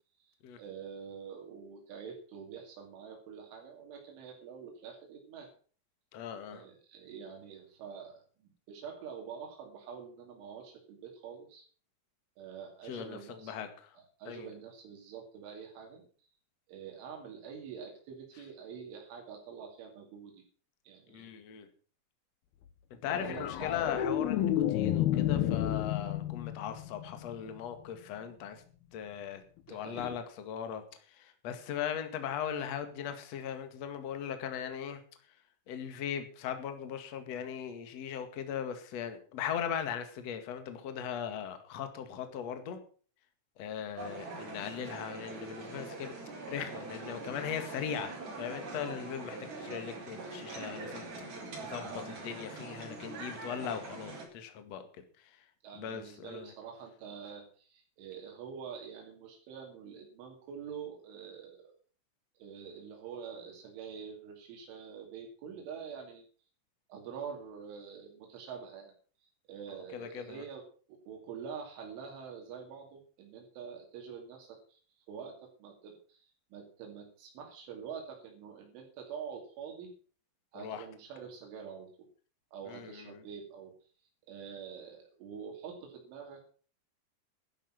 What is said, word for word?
إمم. آآ وتعبت وبيحصل معايا كل حاجة، ولكن هي في الأول وفي الآخر إدمان. آه، آه. آآ يعني فبشكل أو بآخر باحاول إن أنا ما أقعدش في البيت خالص، آآ تشغِل أشغِل نَفْسك نَفْسي بحاجة. أ أشغِل أيوه. نَفْسي بالضبط بأي حاجة، آآ أعمل أي activity أي حاجة أطلّع فيها مجهودي، يعني إمم، إمم. أنت عارف المشكلة حوار النيكوتين وكده، فباكون متعصّب، حصل لي موقف فاهم، أنت عايز ت دي تولّع حقيقة. لك سيجارة، بس فاهم أنت باحاول أهدّي نَفْسي فاهم أنت، زي ما باقول لك أنا يعني إيه، الvape ساعات برضه باشرب يعني شيشة وكده، بس يعني باحاول أبعد عن السجاير فاهم أنت، باخدها خطوة بخطوة برضه، آآ إني أقللها، لإن بالنسبة لي السجاير رخمة، لإن وكمان هي السريعة فاهم أنت، الvape محتاج تشيل إلكترود، الشيشة لازم تضبّط الدنيا فيها، لكن دي بتولّع وخلاص بتشرب بقى وكده، لأ بس بالنسبة لي آه. بصراحة أنت آآ هو يعني المشكلة إنه الإدمان كُلّه آآ آآ اللي هو سجاير، شيشة، vape كل ده يعني أضرار متشابهة يعني، آه كده، آآ كده. هي وكلّها حلّها زي بعضه، إن أنت تشغِل نَفْسك في وقتك، ما ت ما ت ما تسمحش لوقتك إنه إن أنت تقعد فاضي هتقوم لوحدك. شارب سجاير على طول، أو إمم، هتشرب إمم. vape أو آآ وحُط في دماغك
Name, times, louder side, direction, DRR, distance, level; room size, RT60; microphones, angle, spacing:
voice 1, 0.2-5.5 6.5-11.7 12.4-13.5 14.0-16.0 16.7-20.4 20.8-21.3 23.1-24.0 29.7-30.1 49.4-49.5 55.6-61.7 62.4-66.2 66.9-68.9 69.2-70.6 70.9-74.8 75.1-79.9 80.5-82.1 82.5-83.7 84.3-86.4, right 7 dB, 80° right, 1 dB, 5.0 m, -46 dB
voice 2, 6.1-6.6 12.8-14.0 14.3-14.5 21.1-21.7 22.9-28.6 28.9-29.4 29.7-35.0 35.7-42.8 43.6-46.1 46.5-51.1 51.6-54.9 55.2-55.4 55.7-56.5 69.9-70.4 80.5-80.8 82.7-83.2, left 8 dB, 50° left, 8 dB, 2.2 m, -39 dB
sound 1, 23.1-27.6 30.0-30.2, left 11 dB, 75° left, 2.3 m, -31 dB
sound 2, 44.0-54.3, right 3 dB, 55° right, 6.0 m, -43 dB
12.5 x 10.5 x 6.1 m, 0.42 s
omnidirectional pair, 5.4 m